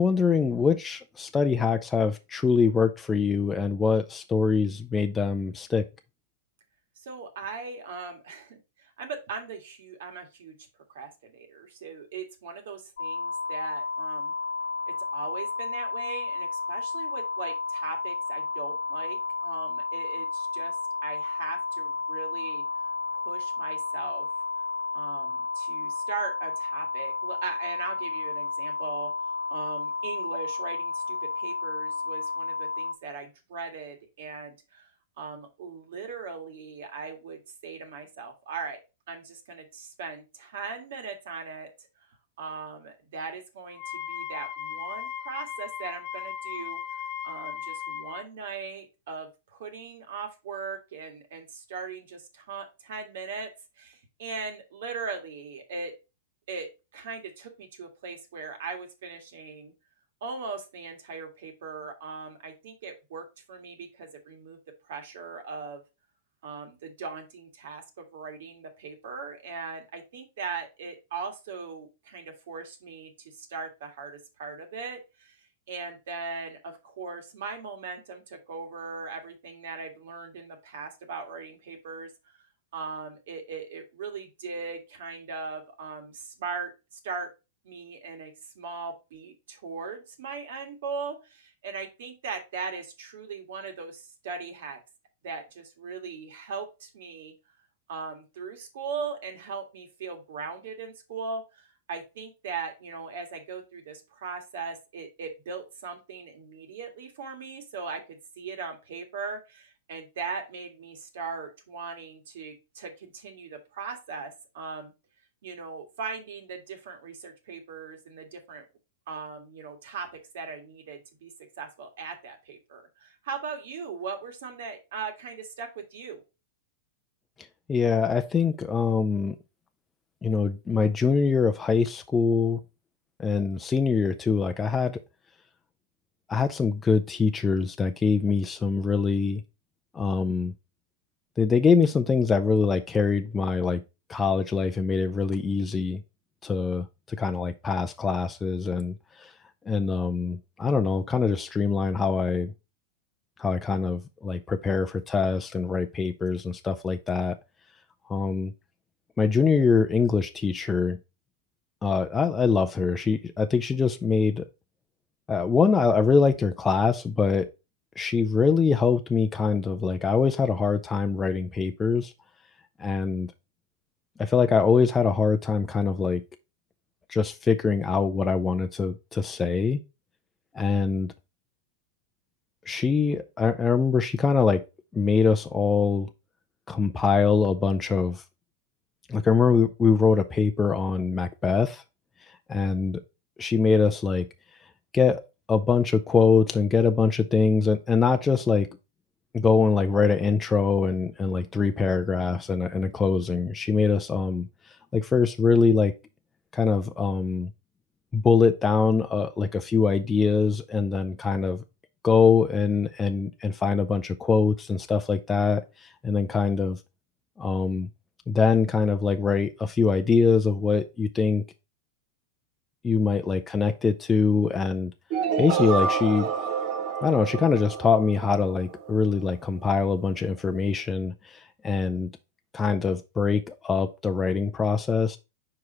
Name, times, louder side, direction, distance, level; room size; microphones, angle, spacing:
voice 1, 0.0-5.8 127.7-129.4 130.2-132.6 133.2-135.0 136.3-139.4 139.9-140.5 141.4-143.8 144.1-146.0 146.4-149.3 149.7-152.5 153.4-157.4 158.1-158.5 159.2-161.0 161.8-164.5 165.3-167.5 168.0-172.1 172.8-173.3 174.2-176.2 177.1-179.8 180.5-181.1 182.7-184.6 184.9-186.1 186.7-188.2 189.1-191.8 192.5-193.0 193.4-194.3 194.9-195.2 195.5-198.7 199.3-205.9 206.5-207.5 208.1-211.6 212.0-216.8 217.4-217.9 218.3-221.4 222.8-224.9 225.4-226.3 227.0-232.1 232.5-235.2, left 5 dB, 15° left, 0.4 m, -23 dB
voice 2, 7.0-10.6 10.9-14.3 14.9-20.7 21.0-22.6 23.1-24.3 24.9-29.1 29.5-34.9 35.2-38.8 39.1-41.7 42.1-46.8 47.2-53.5 53.8-55.9 56.5-56.7 56.9-59.7 60.2-64.6 64.8-65.8 66.4-82.4 82.7-87.3 87.6-94.8 95.2-97.3 97.9-114.9 115.4-118.6 119.1-120.1 120.3-121.3 121.6-126.2, right 5 dB, 70° right, 1.8 m, -39 dB
sound 1, 13.0-32.9, left 4 dB, 80° left, 0.3 m, -32 dB
Wind instrument woodwind instrument, 43.7-48.2, left 9 dB, 45° left, 1.1 m, -36 dB
sound 2, 225.1-229.0, right 6 dB, 45° right, 0.8 m, -28 dB
4.8 x 4.8 x 4.0 m
hypercardioid pair, 130°, 0 cm